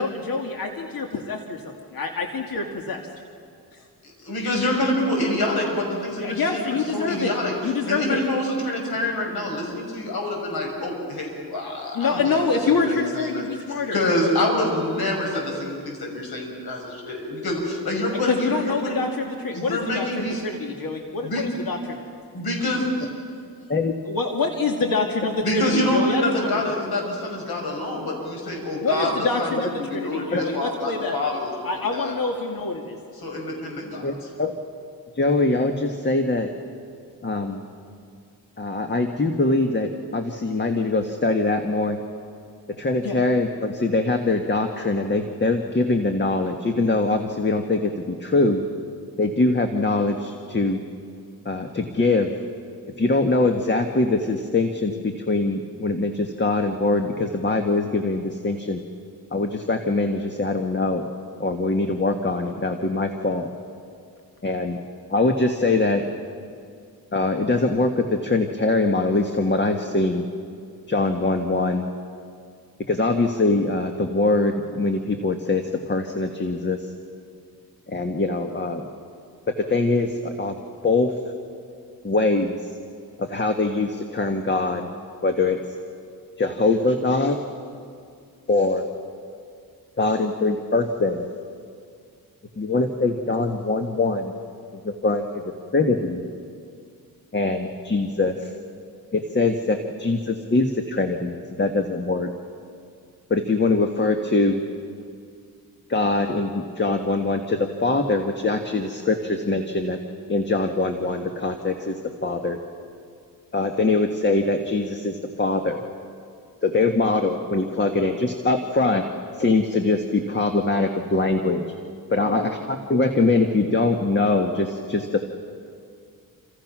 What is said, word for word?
Joey, I think you're possessed or something. I, I think you're possessed. Because you're kind of people idiotic, but the things that you're saying are so idiotic. You deserve it. If I was a Trinitarian right now listening to you, I would have been like, oh, hey, wow. No, no, if you were a Trinitarian, you'd be smarter. Because I would have never said the same things that you're saying as a Trinitarian. Because, like, you're because putting, you don't know the doctrine of the Trinity. What is the doctrine of the Trinity, Joey? What, what is the doctrine? Because... What, what is the doctrine of the Trinity? Because you don't believe that the God is that the Son is God alone, but you say, oh, God, what is the doctrine of the Trinity? Let's play that. I, I want to know if you know what it is. So independent gods. Joey, I would just say that um, uh, I do believe that obviously you might need to go study that more. The Trinitarians, yeah. obviously, they have their doctrine and they, they're giving the knowledge, even though obviously we don't think it to be true. They do have knowledge to uh, to give. If you don't know exactly the distinctions between when it mentions God and Lord, because the Bible is giving a distinction, I would just recommend you just say, I don't know, or we need to work on it. That would be my fault. And I would just say that uh, it doesn't work with the Trinitarian model, at least from what I've seen, John one one, because obviously uh, the Word, many people would say it's the person of Jesus. And, you know, uh, but the thing is, uh, both ways of how they use the term God, whether it's Jehovah God or God in three persons. If you want to say John one one is referring to the Trinity and Jesus, it says that Jesus is the Trinity, so that doesn't work. But if you want to refer to God in John one one to the Father, which actually the scriptures mention that in John one one the context is the Father, uh, then it would say that Jesus is the Father. So their model, when you plug it in, just up front, seems to just be problematic with language. But I, I recommend if you don't know, just, just to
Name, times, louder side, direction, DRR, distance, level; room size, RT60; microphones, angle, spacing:
voice 1, 0.0-1.4 2.0-3.0 3.7-3.9 6.2-7.3 7.6-8.2 11.9-14.0 18.3-21.8 24.1-26.6 28.8-31.4 31.6-33.0 43.0-43.2 122.2-122.5, left 4 dB, 65° left, 3 dB, 2.2 m, -26 dB
voice 2, 4.2-7.5 7.9-12.4 12.7-13.4 13.9-19.0 19.5-20.4 21.2-21.4 22.3-22.9 25.4-29.1 29.4-32.1 33.2-34.1, left 1 dB, 90° left, 1 dB, 6.9 m, -26 dB
voice 3, 34.0-34.5 35.1-36.5 37.2-37.6 38.6-42.0 42.8-48.6 49.2-50.8 51.4-52.3 53.0-58.8 59.3-61.0 61.4-63.5 64.4-64.8 65.1-66.0 67.1-70.3 70.9-71.9 72.9-76.9 77.9-78.8 79.6-80.6 80.8-81.1 82.0-82.7 83.2-84.9 85.2-85.6 86.4-87.4 88.5-88.9 90.0-91.2 92.6-94.3 94.7-95.2 95.7-96.2 97.3-98.5 99.1-102.3 103.3-104.6 105.9-110.0 110.3-112.6 113.5-115.8 116.6-119.0 119.4-121.6 122.1-125.2, left 3 dB, 30° left, 5 dB, 1.6 m, -23 dB
28.5 x 27.5 x 6.2 m, 2.3 s
cardioid pair, 110°, 37 cm